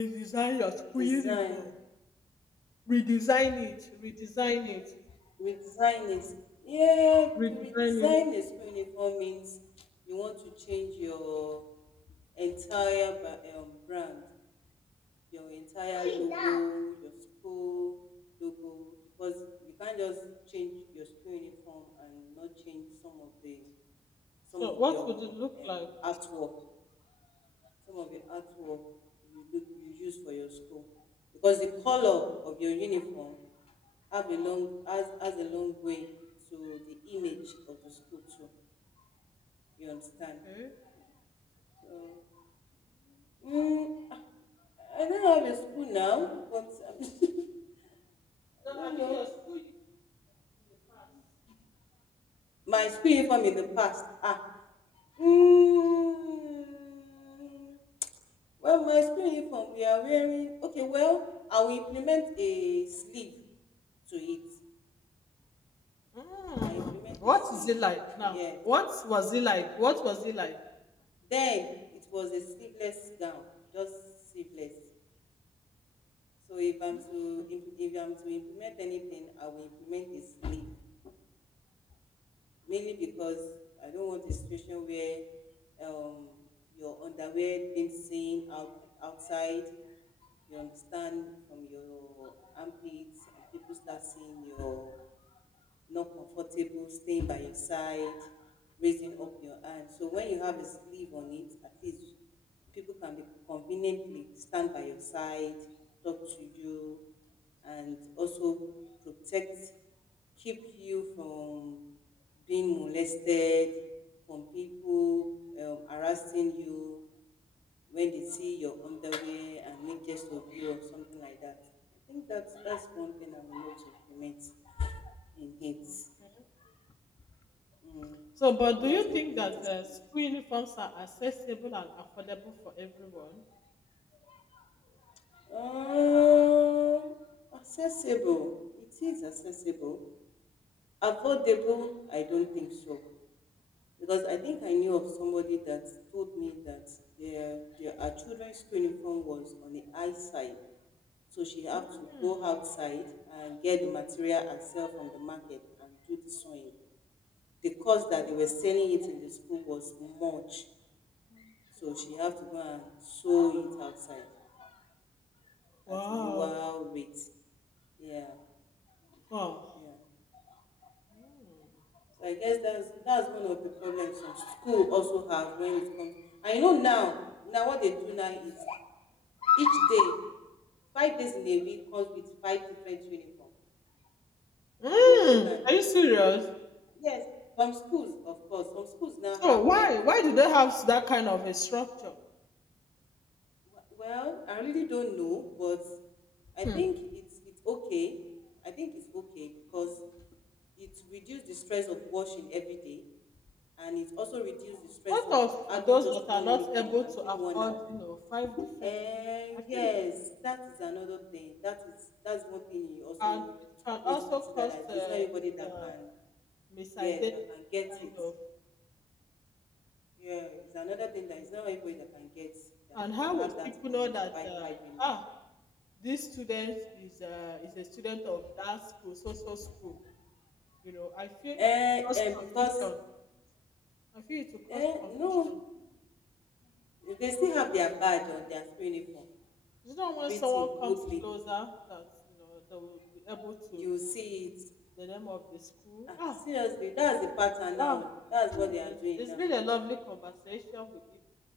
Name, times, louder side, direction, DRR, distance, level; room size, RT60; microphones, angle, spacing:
voice 1, 0.0-1.6 2.9-4.8 7.4-8.1 24.6-25.9 40.4-40.7 48.6-49.6 50.9-51.1 66.1-68.4 68.6-70.5 128.4-129.9 130.1-131.9 132.2-133.4 151.7-152.4 165.9-166.5 169.3-169.6 184.8-186.4 189.4-192.1 196.6-196.8 205.1-208.6 209.7-209.9 213.2-213.4 213.9-215.3 215.6-216.0 216.7-217.3 217.9-218.3 222.9-223.5 223.8-225.2 226.0-229.9 230.8-231.6 232.0-232.4 232.8-232.9 234.3-234.5 234.7-234.8 239.9-240.9 241.2-242.0 242.5-243.0 243.3-243.8 244.2-244.4 245.0-245.4 245.9-246.4 247.8-248.0 248.5-251.2, left 4 dB, 40° left, 4 dB, 1.8 m, -30 dB
voice 2, 1.0-1.6 5.4-6.3 6.6-9.5 10.1-10.4 10.7-11.6 12.4-14.2 15.3-17.1 17.4-17.9 18.4-19.4 19.8-20.2 20.5-23.6 24.5-25.3 25.6-26.5 27.9-28.8 29.3-30.8 31.4-33.4 34.1-36.1 36.5-36.8 37.1-37.8 38.1-38.5 39.8-40.4 41.8-42.2 43.4-44.2 44.8-47.5 48.6-49.2 52.7-54.4 55.2-57.8 58.6-61.2 61.5-63.3 64.1-64.4 66.6-67.2 68.3-68.6 71.3-71.7 72.1-73.4 73.7-73.9 74.3-74.7 76.5-80.7 82.7-83.4 83.8-85.2 85.8-86.3 86.8-88.7 89.0-89.6 90.5-93.1 93.4-94.9 95.9-98.3 98.8-101.4 101.8-101.9 102.8-104.2 104.5-105.6 106.0-107.0 107.6-108.6 109.1-109.5 110.4-111.8 112.5-113.7 114.3-115.3 115.5-117.0 117.9-121.5 122.1-124.3 124.8-125.8 126.6-126.7 127.8-128.2 128.9-129.5 134.5-134.6 135.5-137.1 137.5-140.0 141.0-143.0 144.0-145.8 146.1-146.8 147.2-150.5 151.4-156.7 157.6-160.6 161.8-164.3 164.6-164.7 165.9-167.1 168.0-168.3 169.8-169.9 172.2-176.1 176.4-177.2 177.4-178.8 179.4-180.2 180.9-183.5 185.1-185.6 187.0-187.2 187.6-189.9 193.9-195.8 196.6-197.2 197.6-198.2 198.6-200.0 200.8-203.0 203.8-205.4 205.7-206.0 206.3-206.9 207.2-207.8 208.6-210.1 210.4-211.8 212.2-213.5 214.0-214.2 214.5-216.1 217.0-217.2 217.7-218.1 220.2-222.5 223.2-225.0 231.6-232.8 234.7-235.5 237.0-239.2 240.3-241.2 243.3-243.5 243.7-244.5 246.1-246.2 246.5-249.4, left 6 dB, 80° left, 4 dB, 2.9 m, -32 dB
27.0 x 24.5 x 8.9 m, 0.92 s
wide cardioid pair, 165°, 10 cm